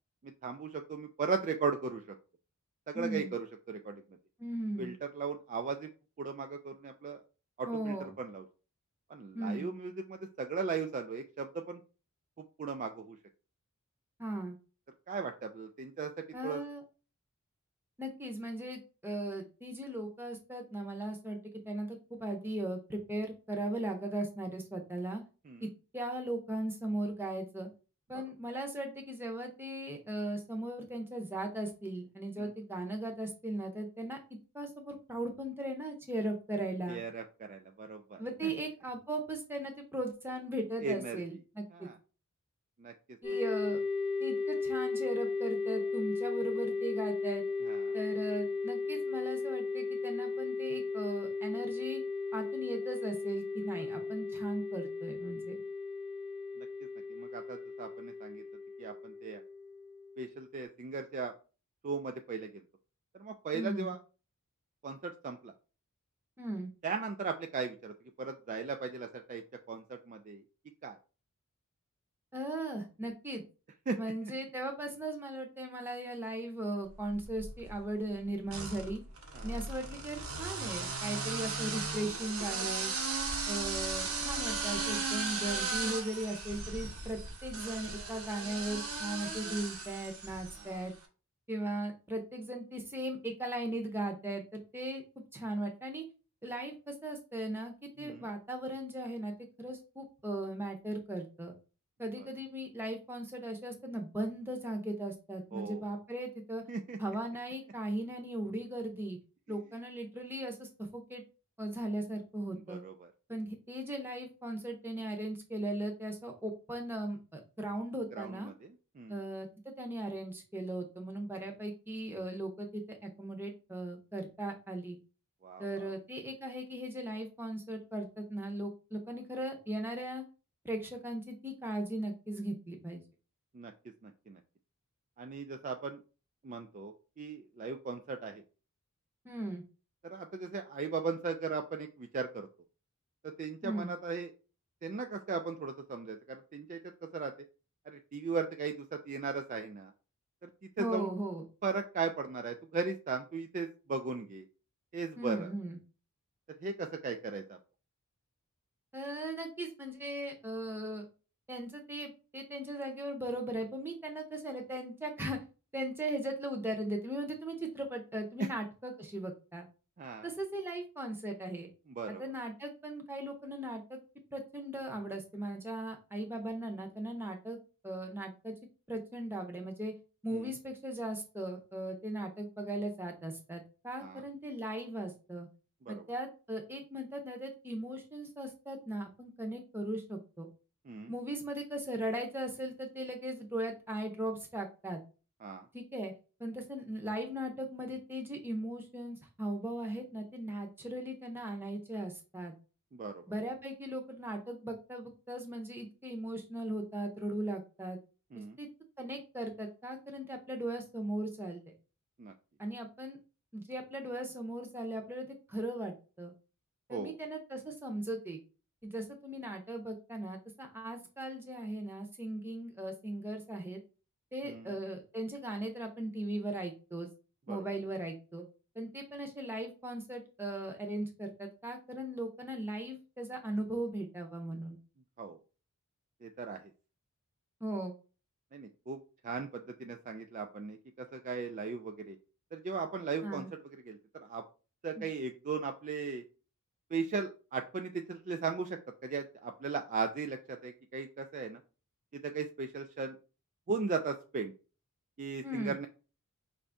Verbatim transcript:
मी थांबवू शकतो, मी परत रेकॉर्ड करू शकतो. सगळं काही हं. करू शकतो रेकॉर्डिंगमध्ये. हं. फिल्टर लावून आवाजही पुढं मागं करून आपलं ऑटो फिल्टर हो. पण लावू शकतो. पण हं. लाईव्ह म्युझिकमध्ये सगळं लाईव्ह चालू आहे. एक शब्द पण खूप पुढं मागं होऊ शकतो. हां. तर काय वाटतं आपल्याला त्यांच्यासाठी अ, थोडं. नक्कीच. म्हणजे अ, ती जी लोकं असतात ना, मला असं वाटतं की त्यांना तर खूप आधी अ, प्रिपेअर करावं लागत असणार आहे स्वतःला, हं, इतक्या लोकांसमोर गायचं. पण बरोबर. मला असं वाटतं की जेव्हा ते अ, समोर त्यांच्या जात असतील आणि जेव्हा हं. ते गाणं गात असतील ना, तर त्यांना इतका समोर क्राउड पण तर आहे ना चीअर अप करायला. चीअर अप करायला. बरोबर. मग ते एक आपोआपच त्यांना ते प्रोत्साहन भेटत असेल. एनर्जी. नक्कीच. हां, नक्कीच, की अ, नक्की. ते इतकं छान चीअर करतायत, तुमच्याबरोबर ते गातायत. हां, तर अ, नक्कीच मला असं वाटतं, की त्यांना पण ते एक अ, एनर्जी आतून येतच असेल, की नाही आपण छान करतोय म्हणजे. नक्कीच, नक्की. मग आता जसं आपण हे सांगितलं, की आपण ते स्पेशल ते सिंगरच्या शोमध्ये पहिले गेलतो. तर मग पहिला हं, जेव्हा कॉन्सर्ट संपला, हं. त्यानंतर आपले काय विचार होते, की परत जायला पाहिजे अशा टाईपच्या कॉन्सर्टमध्ये की काय? अ, नक्कीच. म्हणजे तेव्हापासूनच मला वाटतंय मला या लाईव्ह अ, कॉन्सर्ट्सची आवड अ, निर्माण झाली आणि हां. असं वाटलं की अरे छान आहे. काहीतरी असं रिफ्रेशिंग आहे. अ, छान वाटतं असं एकदम गर्दी हे जरी असेल तरी प्रत्येकजण एका गाण्यावर छान असे डुलतायत, हां. नाचतायत किंवा प्रत्येकजण ते सेम एका लाईनीत गातायत. तर ते खूप छान वाटतं आणि लाईव्ह कसं असतंय ना, की ते हं. वातावरण जे आहे ना, ते खरंच खूप मॅटर करतं. कधी-कधी बरोबर. मी लाईव्ह कॉन्सर्ट असे असतात ना, बंद जागेत असतात. हो. म्हणजे बापरे! तिथं हवा नाही, काही नाही आणि एवढी गर्दी. लोकांना लिटरली असं सफोकेट अ, झाल्यासारखं होतं. बरोबर. पण हे ते जे लाईव्ह कॉन्सर्ट त्याने अरेंज केलेलं, ते असं ओपन अ, ग्राउंड होता ना, ग्राउंडमध्ये. हं. अ, तिथं त्यांनी अरेंज केलं होतं. म्हणून बऱ्यापैकी अ, लोकं तिथे अकोमोडेट करता आली. वाह, तर वाह! अ, ते एक आहे, की हे जे लाईव्ह कॉन्सर्ट करतात ना, लोक लोकांनी खरं येणाऱ्या प्रेक्षकांची ती काळजी नक्कीच घेतली पाहिजे. नक्कीच, नक्की, नक्की. आणि जसं आपण म्हणतो, की लाईव्ह कॉन्सर्ट आहे. हं, तर आता जसे आई-बाबांचा जर आपण एक विचार करतो, तर त्यांच्या हं. मनात आहे, त्यांना कसं काय आपण थोडंसं समजायचं? कारण त्यांच्या ह्याच्यात कसं राहते, "अरे, टीव्हीवर तर काही दिवसात येणारच आहे ना, तर तिथे जाऊन हो, हो. फरक काय पडणार आहे? तू घरीच थांब, तू इथेच बघून घे, हेच हं, बरं." हं. तर हे कसं काय करायचं आपण? अ, नक्कीच म्हणजे अ, त्यांचं ते ते त्यांच्या जागेवर बरोबर आहे. पण मी त्यांना कसं आहे ना, त्यांच्या का त्यांच्या ह्याच्यातलं उदाहरण देते. मी म्हणते, "तुम्ही चित्रपट अ, तुम्ही नाटकं कशी बघता?" हां, तसंच हे लाईव्ह कॉन्सर्ट आहे. आता बरोबर. नाटक पण काही लोकांना नाटकची प्रचंड आवड असते. माझ्या आई-बाबांना ना, त्यांना नाटक अ, नाटकाची प्रचंड आवड आहे. म्हणजे हं, मूव्हीजपेक्षा जास्त अ, ते नाटक बघायला जात असतात. का? हां, कारण ते लाईव्ह असतं. मग बरोबर. त्यात अ, एक म्हणतात ना, त्यात इमोशन्स असतात ना, आपण कनेक्ट करू शकतो. हं, मूव्हीजमध्ये कसं रडायचं असेल, तर ते लगेच डोळ्यात आय ड्रॉप्स टाकतात. हां, ठीक आहे. पण तसं लाईव्ह नाटकमध्ये ते जे इमोशन्स, हावभाव आहेत ना, ते नॅचरली त्यांना आणायचे असतात. बरोबर. बऱ्यापैकी लोकं नाटक बघता-बघताच म्हणजे इतके इमोशनल होतात, रडू लागतात. म्हणजे हं, ते इतकं कनेक्ट करतात. का? कारण ते आपल्या डोळ्यासमोर चाललंय. नक्की. आणि आपण जे आपल्या डोळ्यासमोर चाललंय, आपल्याला ते खरं वाटतं. तर हो. मी त्यांना तसं समजवते, की जसं तुम्ही नाटक बघता ना, तसं आजकाल जे आहे ना, सिंगिंग सिंगर्स आहेत, ते अ, हं, त्यांचे गाणे तर आपण टीव्हीवर ऐकतोच, बरोबर. मोबाईलवर ऐकतो. पण ते पण असे लाईव्ह कॉन्सर्ट अरेंज करतात. का? कारण लोकांना लाईव्ह त्याचा अनुभव भेटावा म्हणून. हो, ते तर आहेच. हो. नाही, नाही. खूप छान पद्धतीने सांगितलं आपण, की कसं काय लाईव्ह वगैरे. तर जेव्हा आपण लाईव्ह हां. कॉन्सर्ट वगैरे गेलते, तर आपचं काही एक दोन आपले स्पेशल आठवणी त्याच्यातले सांगू शकतात का? जे आपल्याला आजही लक्षात आहे, की काही कसं आहे ना, तिथं काही स्पेशल क्षण होऊन जातात स्पेंड, की हं. सिंगरने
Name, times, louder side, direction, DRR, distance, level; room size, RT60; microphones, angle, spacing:
voice 1, 0.2-2.2 2.9-4.0 4.8-5.9 6.2-7.2 7.6-8.5 9.1-11.8 12.4-13.2 15.1-16.6 25.5-25.7 28.1-28.2 32.4-32.5 36.9-38.5 40.8-41.2 41.7-42.0 42.8-42.9 43.3-43.4 47.6-48.0 53.8-53.9 56.6-56.7 57.1-58.4 58.8-59.4 60.2-61.3 61.8-62.6 63.1-64.0 64.8-65.5 66.8-70.4 70.8-71.0 73.9-74.1 79.3-79.6 82.6-82.7 90.6-90.8 98.0-98.3 102.2-102.3 105.5-105.8 106.7-107.0 112.7-113.1 118.1-119.2 125.4-125.9 133.5-133.7 134.0-134.4 135.2-136.0 136.4-138.4 140.0-142.5 143.4-144.3 144.8-147.3 147.9-149.9 150.4-150.5 150.8-151.1 151.6-154.5 154.9-155.5 156.6-157.6 168.4-168.5 170.0-170.3 171.9-172.2 180.3-180.6 184.0-184.2 185.8-186.0 190.9-191.1 195.4-195.7 202.9-203.2 208.3-208.6 212.2-212.3 216.9-217.1 224.4-224.7 227.5-227.7 235.2-235.4 236.2-236.7 238.5-242.2 242.5-243.5 243.7-244.4 244.8-246.2 246.9-251.6 252.1-253.2 253.7-254.5 255.2-255.9, right 5 dB, 35° right, 6 dB, 0.3 m, -37 dB
voice 2, 2.9-3.3 4.4-4.9 7.6-8.1 9.3-9.8 14.2-14.6 16.3-16.8 18.0-21.4 21.6-25.2 25.6-25.7 25.9-27.7 28.1-34.2 34.5-37.0 38.2-41.9 43.2-43.8 44.2-47.4 47.9-52.0 52.3-55.6 63.5-63.9 66.4-66.7 72.3-73.4 74.0-79.0 79.4-82.9 83.5-90.9 91.5-95.0 95.3-96.0 96.4-101.6 102.0-106.6 107.0-109.2 109.5-111.2 111.6-112.8 113.3-118.5 119.1-125.0 125.6-130.2 130.6-133.0 139.2-139.6 143.6-143.9 150.8-151.4 155.2-155.8 158.9-161.1 161.5-165.4 165.7-169.7 170.2-171.7 172.2-174.0 174.3-177.6 177.8-178.5 178.9-179.9 180.2-185.5 185.9-190.5 191.1-195.0 195.7-196.1 196.4-202.5 203.3-208.0 208.3-208.7 209.0-211.7 212.6-213.2 213.5-216.3 216.9-218.4 218.8-223.8 224.3-227.1 227.5-228.5 228.7-234.8 237.6-238.0 243.2-243.5 255.4-255.9, right 1 dB, 10° right, 2 dB, 0.7 m, -38 dB
sound 1, 43.2-60.6, left 4 dB, 30° left, 0.6 m, -36 dB
sound 2, 77.1-77.8 78.5-90.8, right 4 dB, 70° right, 1.1 m, -36 dB
5.2 x 2.6 x 3.4 m, 0.34 s
head